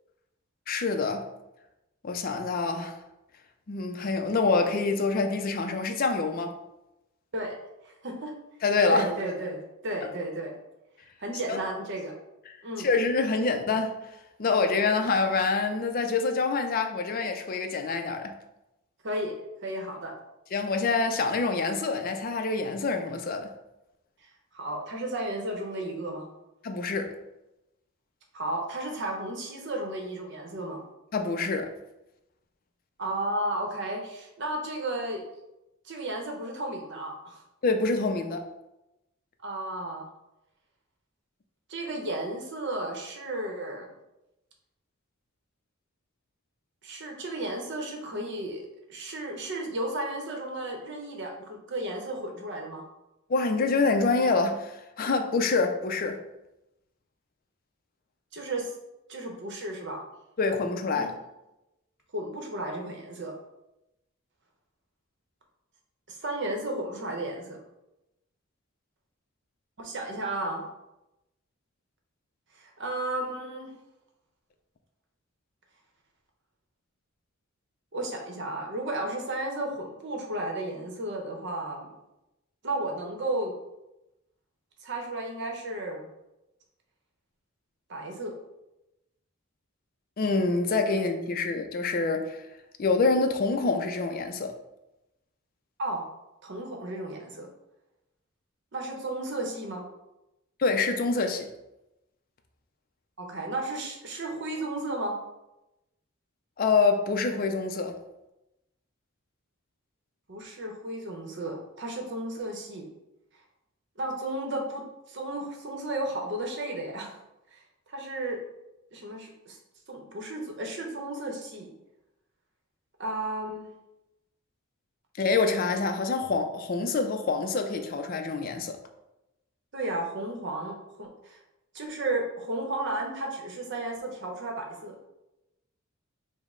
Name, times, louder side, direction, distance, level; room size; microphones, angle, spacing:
voice 1, 0.7-1.3 2.0-3.0 3.7-6.6 8.6-9.1 11.5-11.6 12.5-14.0 14.4-18.3 20.5-23.5 26.6-27.1 31.1-31.7 37.6-38.4 53.3-56.2 60.4-61.1 90.2-92.4 92.8-94.5 100.6-101.5 106.6-108.0 125.2-128.8, left 4 dB, 45° left, 0.4 m, -26 dB
voice 2, 7.8-8.3 8.9-10.5 11.2-12.1 12.6-12.9 19.0-19.4 19.6-20.1 24.5-26.3 28.3-30.8 33.0-35.2 35.8-37.4 39.4-40.1 41.7-43.9 46.8-52.8 58.3-58.7 59.1-60.0 60.9-61.1 62.1-63.3 66.1-67.6 69.8-70.6 72.6-73.7 77.9-81.9 82.6-83.5 84.8-86.0 87.9-88.3 95.8-96.0 96.4-97.5 98.7-99.8 103.2-105.2 110.3-112.8 114.0-117.2 117.5-117.6 117.9-118.4 118.9-119.6 119.9-121.7 123.0-123.7 129.7-131.4 131.7-134.9, right 1 dB, 55° right, 0.8 m, -33 dB
5.1 x 2.0 x 3.7 m
head